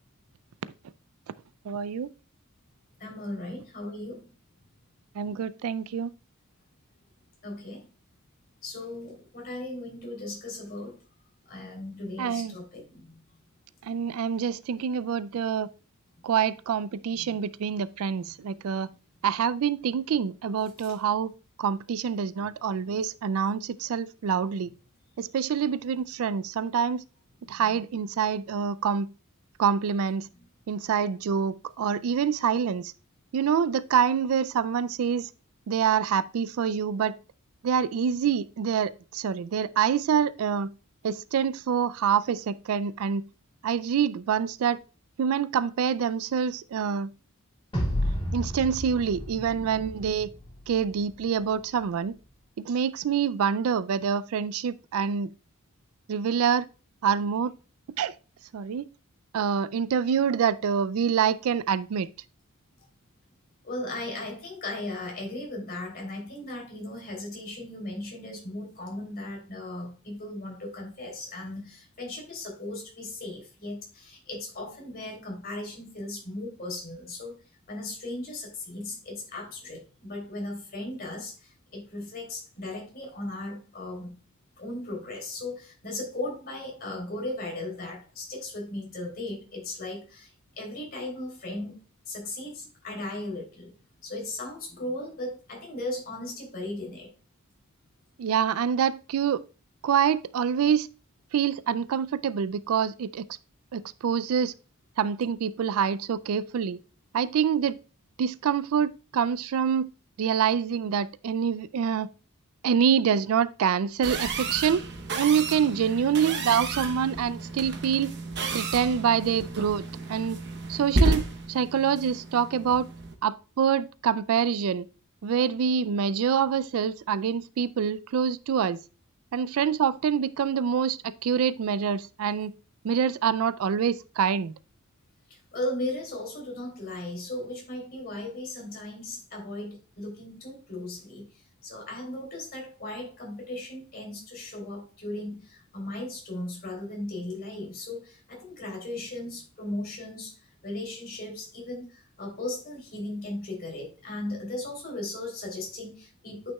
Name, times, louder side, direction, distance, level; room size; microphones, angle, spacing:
voice 1, 1.7-2.1 5.2-6.1 12.2-12.5 13.8-15.7 16.2-18.9 19.2-21.3 21.6-24.7 25.2-27.0 27.5-29.1 29.6-30.3 30.7-32.9 33.3-35.3 35.7-37.1 37.6-40.7 41.0-43.2 43.6-44.8 45.2-47.1 48.3-50.3 50.7-52.1 52.6-55.3 56.1-56.7 57.0-57.5 58.0-58.1 58.5-58.8 59.3-62.1 98.2-99.4 99.8-100.9 101.3-103.2 103.7-104.5 105.0-106.8 107.1-107.8 108.2-109.9 110.2-112.1 112.6-114.8 115.1-118.1 118.5-119.8 120.1-120.4 120.7-121.2 121.5-122.9 123.2-124.9 125.2-128.8 129.3-132.5 132.8-134.5, right 7 dB, 75° right, 0.4 m, -26 dB
voice 2, 3.0-4.2 5.2-5.4 7.4-7.8 8.6-10.9 11.5-13.2 17.1-17.4 63.6-77.3 77.7-84.1 84.6-90.3 90.6-91.8 92.1-93.7 94.0-97.1 135.5-141.2 141.6-150.3 150.6-156.5, left 1 dB, 45° left, 3.4 m, -37 dB
sound 1, 47.7-51.0, equal, 25° left, 1.9 m, -32 dB
sound 2, 114.0-123.1, right 2 dB, 50° right, 0.9 m, -31 dB
9.1 x 5.9 x 2.3 m
head